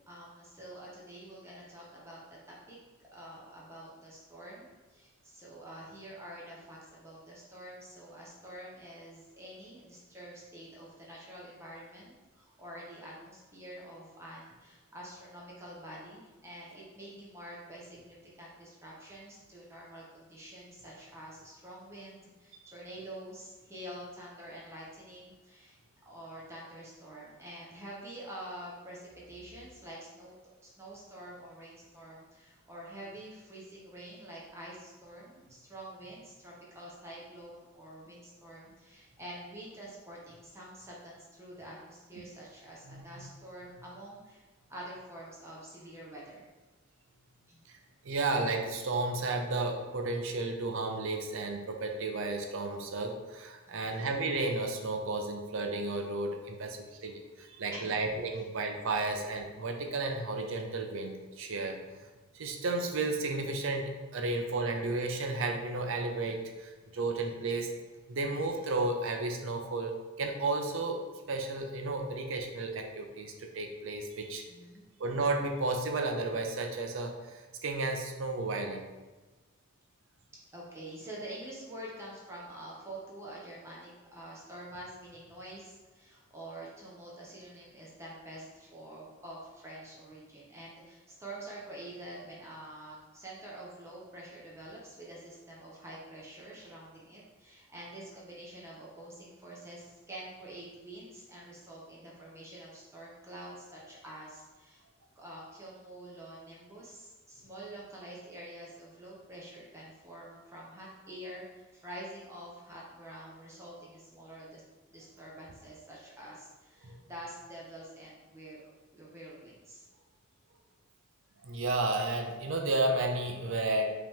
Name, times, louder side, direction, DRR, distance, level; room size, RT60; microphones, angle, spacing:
voice 1, 0.1-25.8 26.0-30.3 30.6-44.4 44.7-46.5 47.5-47.6 53.7-54.0 57.4-57.9 74.5-74.8 80.5-104.8 105.2-114.6 114.9-118.6 118.9-119.9, right 1 dB, 15° right, -5 dB, 0.8 m, -47 dB
voice 2, 42.9-43.3 48.0-61.8 62.3-67.7 68.1-71.0 71.3-74.4 75.0-78.8 116.8-116.9 121.4-123.9, right 2 dB, 65° right, 4 dB, 0.6 m, -33 dB
4.9 x 3.0 x 3.5 m, 1.2 s
head